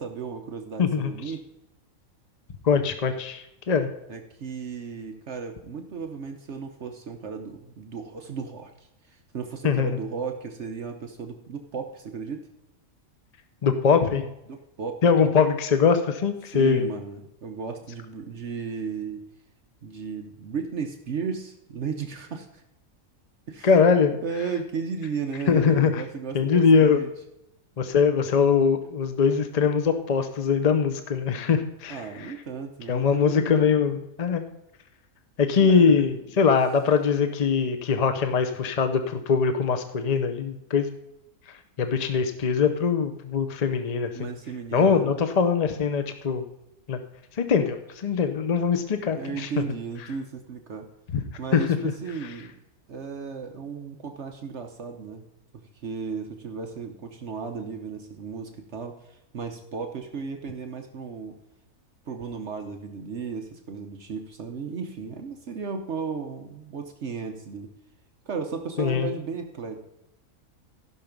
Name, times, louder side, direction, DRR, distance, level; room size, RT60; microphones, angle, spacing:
voice 1, 0.0-1.4 4.1-8.7 9.1-12.5 14.5-15.3 16.5-19.2 19.8-22.6 23.5-23.7 24.2-27.1 31.9-33.7 35.6-36.5 44.1-45.1 49.0-50.9 51.4-51.7 52.0-52.5 52.9-55.3 55.5-61.4 62.0-67.7 68.3-69.8, right 5 dB, 55° right, 5 dB, 1.1 m, -35 dB
voice 2, 0.8-1.1 2.6-3.9 9.6-9.9 13.6-14.3 15.0-16.9 23.6-24.1 25.5-26.0 26.3-27.0 27.8-32.3 32.9-34.4 35.4-40.9 41.5-44.3 44.7-46.4 46.9-47.0 47.3-49.5 51.1-51.2 51.5-51.7 68.8-69.1, left 6 dB, 45° left, 8 dB, 0.5 m, -22 dB
15.0 x 5.9 x 5.2 m, 0.88 s
omnidirectional pair, 1.5 m